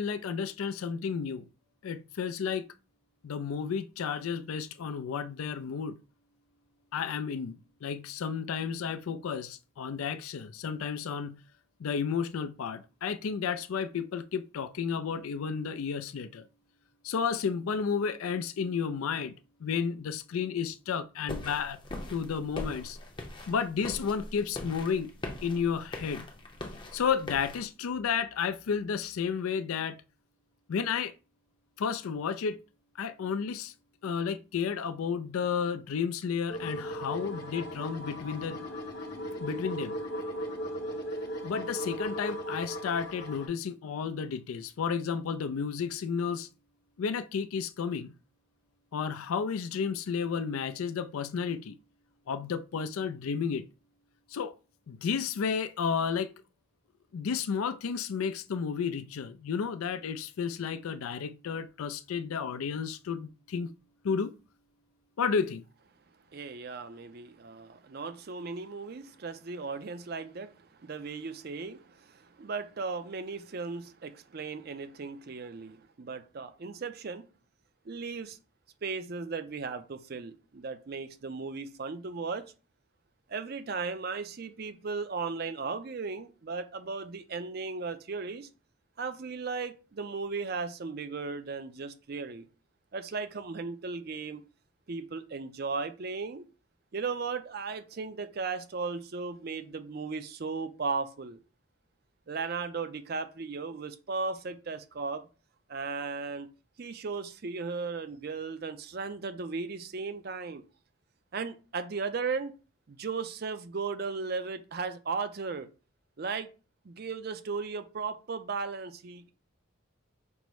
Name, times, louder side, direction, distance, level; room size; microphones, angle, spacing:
voice 1, 0.0-1.5 1.8-2.7 3.2-6.0 6.9-11.4 11.8-16.5 17.0-21.8 22.1-23.0 23.5-25.1 25.4-26.3 26.9-30.0 30.7-31.1 31.8-32.6 33.0-33.7 34.0-38.7 39.4-40.0 41.4-46.5 47.0-48.1 48.9-51.8 52.3-53.7 54.3-54.5 54.9-56.3 57.1-63.7 64.0-64.3 65.2-65.6, left 6 dB, 85° left, 0.4 m, -32 dB
sound 1, 21.3-27.6, left 1 dB, 20° left, 0.6 m, -41 dB
sound 2, 36.5-43.5, equal, 50° left, 0.8 m, -37 dB
voice 2, 66.3-77.3 77.9-78.4 78.8-82.5 83.3-88.5 89.0-92.5 92.9-94.4 94.9-96.5 96.9-101.4 102.3-105.3 105.7-106.5 106.8-110.6 111.3-112.5 112.9-115.7 116.2-116.5 116.8-119.3, right 4 dB, 50° right, 0.4 m, -36 dB
5.3 x 2.0 x 4.6 m
head